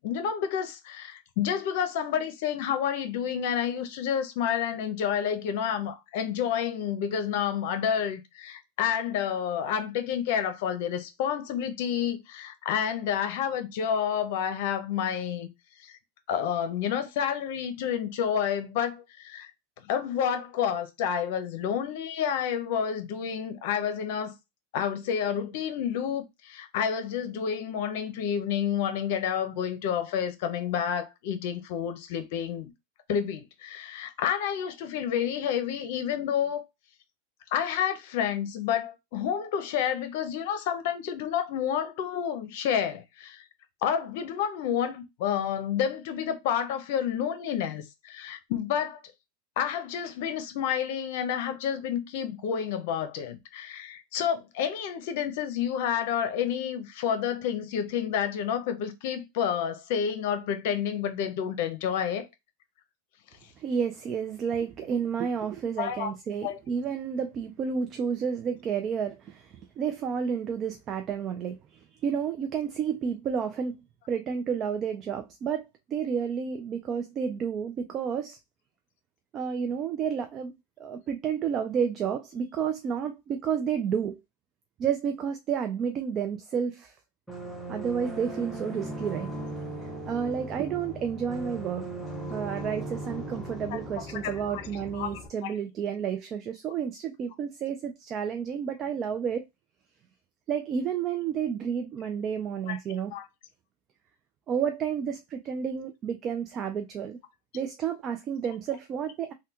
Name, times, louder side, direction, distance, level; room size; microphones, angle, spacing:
voice 1, 0.0-15.5 15.8-16.0 16.3-19.5 19.8-24.3 24.7-32.7 33.1-36.6 37.5-43.4 43.8-49.0 49.6-62.3 65.8-66.1 66.4-66.6 93.7-93.8 94.2-94.7 94.9-95.5 102.7-102.8 103.1-103.3, left 8 dB, 60° left, 0.8 m, -29 dB
voice 2, 63.6-71.6 72.0-73.8 74.1-75.6 75.9-78.4 79.3-80.5 80.8-84.2 84.8-86.9 87.7-89.3 90.1-91.9 92.3-99.4 100.5-103.1 104.5-107.2 107.5-109.3, right 7 dB, 30° right, 0.4 m, -31 dB
sound 1, 87.3-95.3, right 1 dB, 5° left, 0.8 m, -38 dB
3.4 x 2.2 x 2.9 m
supercardioid pair, 135°, 0 cm